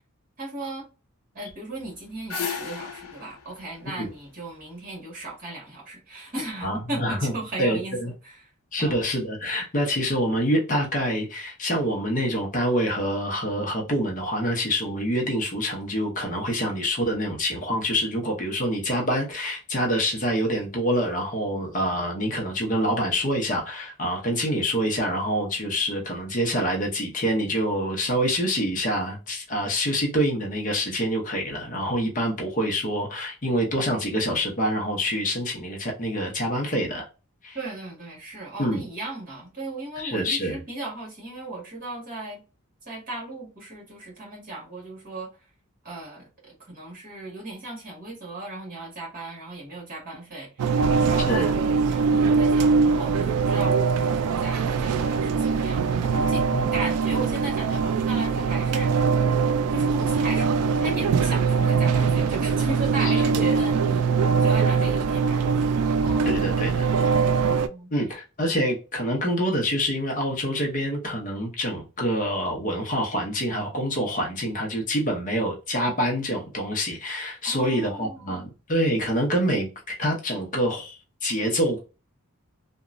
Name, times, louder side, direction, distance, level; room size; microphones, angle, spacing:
voice 1, 0.4-0.9 1.3-8.4 8.8-9.0 37.5-42.4 42.8-45.3 45.8-56.4 56.7-59.2 59.7-60.5 60.8-66.2 66.9-67.3 67.7-67.9 77.4-78.5, right 2 dB, 40° right, 1.5 m, -36 dB
sound 1, 1.8-5.0, left 6 dB, 75° left, 0.5 m, -35 dB
voice 2, 6.6-7.3 7.6-8.1 8.7-37.1 37.4-37.6 38.6-38.8 40.0-40.6 51.3-51.5 56.4-56.8 63.0-63.5 66.3-66.9 67.9-81.8, equal, 35° left, 0.7 m, -26 dB
sound 2, 50.6-67.7, right 5 dB, 85° right, 0.3 m, -22 dB
2.9 x 2.2 x 2.4 m
head